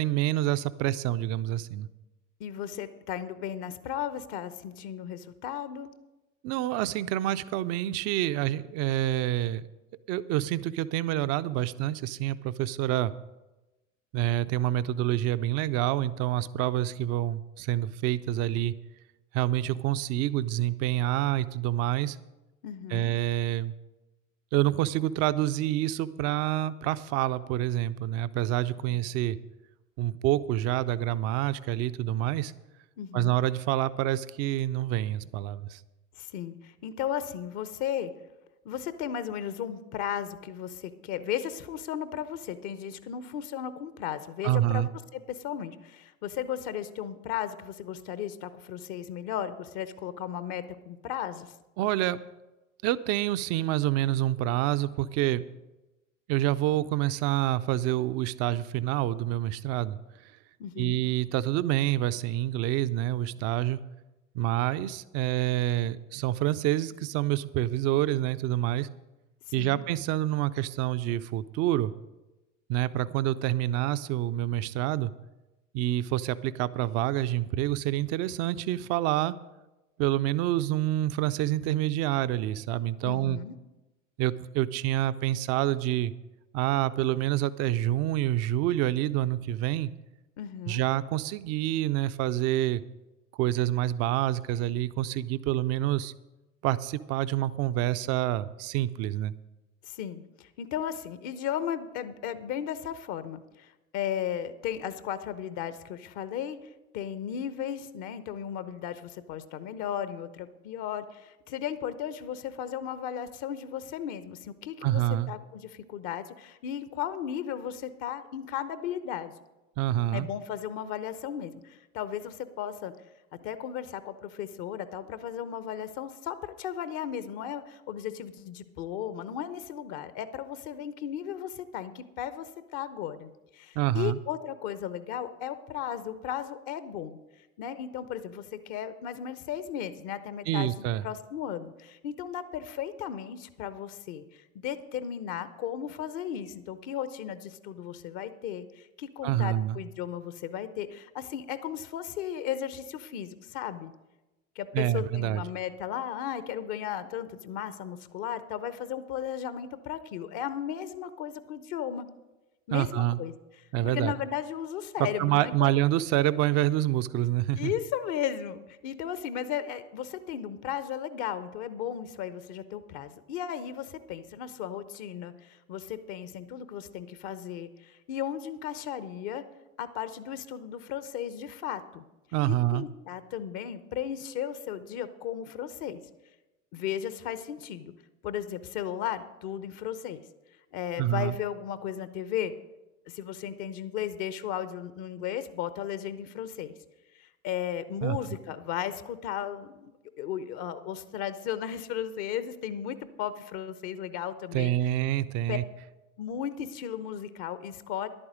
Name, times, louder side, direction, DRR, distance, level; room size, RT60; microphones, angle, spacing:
voice 1, 0.0-1.9 6.4-9.7 10.1-13.1 14.1-18.7 19.3-22.2 22.9-23.7 24.5-29.4 30.0-32.5 33.1-35.8 44.4-44.9 51.8-52.2 52.8-55.4 56.3-60.0 60.8-63.8 64.3-68.9 69.5-71.9 72.7-75.1 75.7-79.3 80.0-83.4 84.2-86.1 86.5-89.9 90.7-92.8 93.4-96.1 96.6-99.3 114.8-115.3 119.8-120.3 133.8-134.2 140.5-141.0 149.2-149.8 154.7-155.4 162.7-163.2 163.7-164.1 165.2-167.7 182.3-182.8 191.0-191.4 198.0-198.2 204.5-205.6, right 14 dB, 40° right, 14 dB, 0.5 m, -27 dB
voice 2, 2.4-5.9 22.6-23.1 28.9-29.0 33.0-33.4 36.2-38.1 38.6-51.5 60.6-61.0 69.6-69.8 83.0-83.5 90.4-90.8 99.8-106.6 106.9-115.0 115.3-119.3 120.1-122.9 123.4-137.2 137.6-144.2 144.5-153.9 154.6-162.1 162.7-163.4 163.8-165.7 167.6-179.4 179.8-182.0 182.5-186.0 186.7-187.9 188.2-190.2 190.7-192.5 193.1-196.7 197.2-199.9 200.2-204.7 205.5-205.6 206.2-208.1, left 9 dB, 50° left, 13 dB, 0.9 m, -35 dB
11.0 x 8.8 x 6.3 m, 1.0 s
figure-of-eight pair, 70°, 39 cm